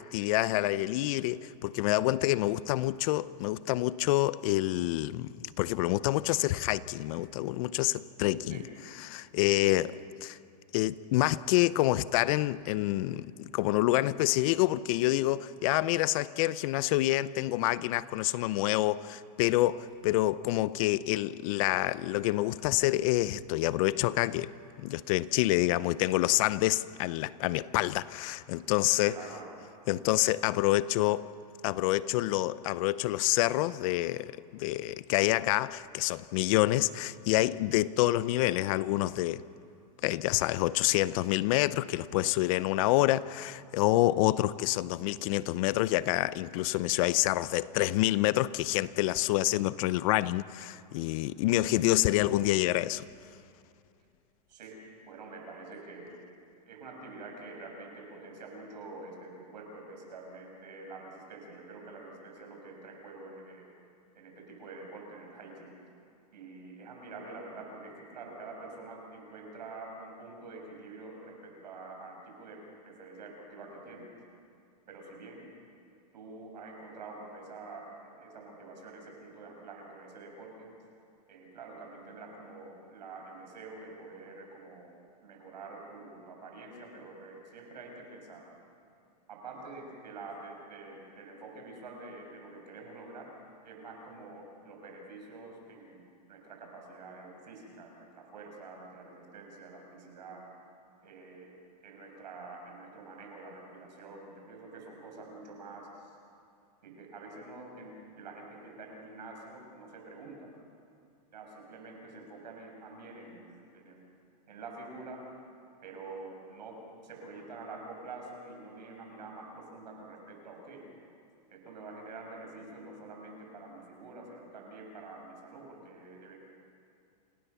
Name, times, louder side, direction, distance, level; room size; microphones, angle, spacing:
voice 1, 0.0-8.6 9.0-9.9 10.2-10.4 10.7-24.5 24.8-29.2 29.9-31.3 31.6-39.4 40.0-53.1, left 16 dB, 55° left, 0.7 m, -27 dB
voice 2, 29.0-29.5 54.5-54.8 55.0-56.2 56.7-63.7 64.1-65.7 66.3-74.1 74.9-75.5 76.1-80.7 81.3-88.5 89.3-93.3 93.6-100.5 101.0-101.5 101.8-106.2 106.8-110.5 111.3-114.0 114.5-115.2 115.8-120.9 121.5-126.4, right 3 dB, 90° right, 7.1 m, -47 dB
28.0 x 18.0 x 7.0 m
supercardioid pair, 135°, 21 cm